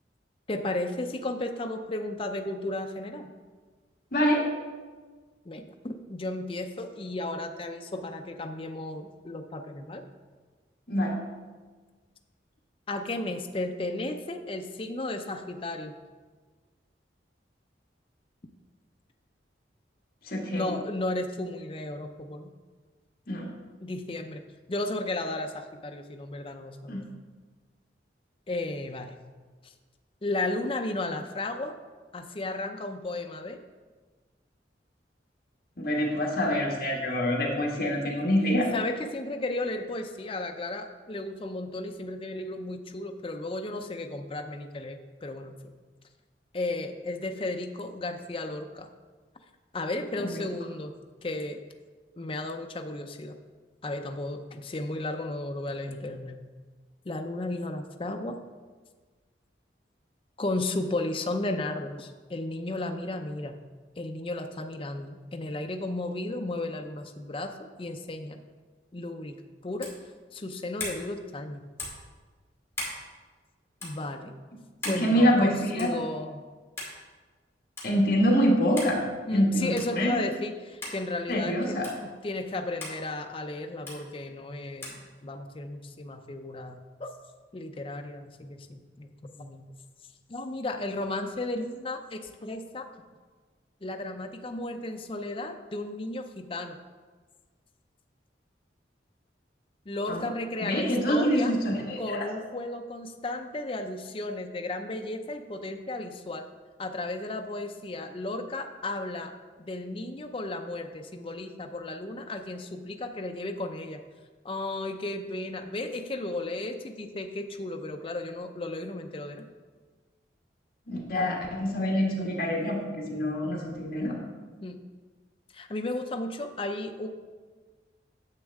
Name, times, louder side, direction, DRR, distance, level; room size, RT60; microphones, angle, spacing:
voice 1, 0.5-3.3 5.5-10.0 12.9-15.9 20.5-22.5 23.8-24.4 24.7-27.1 28.5-29.1 29.6-29.7 30.2-31.7 32.1-33.6 38.7-45.7 46.5-48.9 49.7-50.9 51.2-51.6 52.2-53.4 53.8-56.4 57.1-58.4 60.4-63.6 64.0-68.4 68.9-69.4 69.6-69.9 70.3-71.7 73.8-74.3 74.9-76.4 79.3-81.8 82.2-87.1 87.5-89.7 90.3-92.9 93.8-96.8 99.9-101.5 102.0-106.4 106.8-109.3 109.7-114.0 114.4-119.5 124.6-124.8 125.5-127.1, left 2 dB, 30° left, 5 dB, 0.5 m, -34 dB
voice 2, 4.1-4.4 10.9-11.2 20.2-20.7 23.3-23.5 26.9-27.0 35.8-38.7 50.3-50.4 74.8-75.9 77.8-79.0 79.3-80.1 81.3-81.9 100.1-100.3 100.6-102.3 120.9-124.2, equal, 55° left, -2 dB, 1.7 m, -26 dB
sound 1, 69.8-70.0 70.8-71.0 71.8-72.0 72.7-73.0 73.8-73.9 74.8-75.0 75.8-76.0 76.8-77.0 77.8-77.9 78.8-79.0 79.7-80.0 80.8-81.0 81.8-82.0 82.8-83.0 83.9-84.0 84.8-85.0, left 2 dB, 15° left, 2.3 m, -37 dB
9.7 x 7.2 x 3.5 m, 1.4 s
head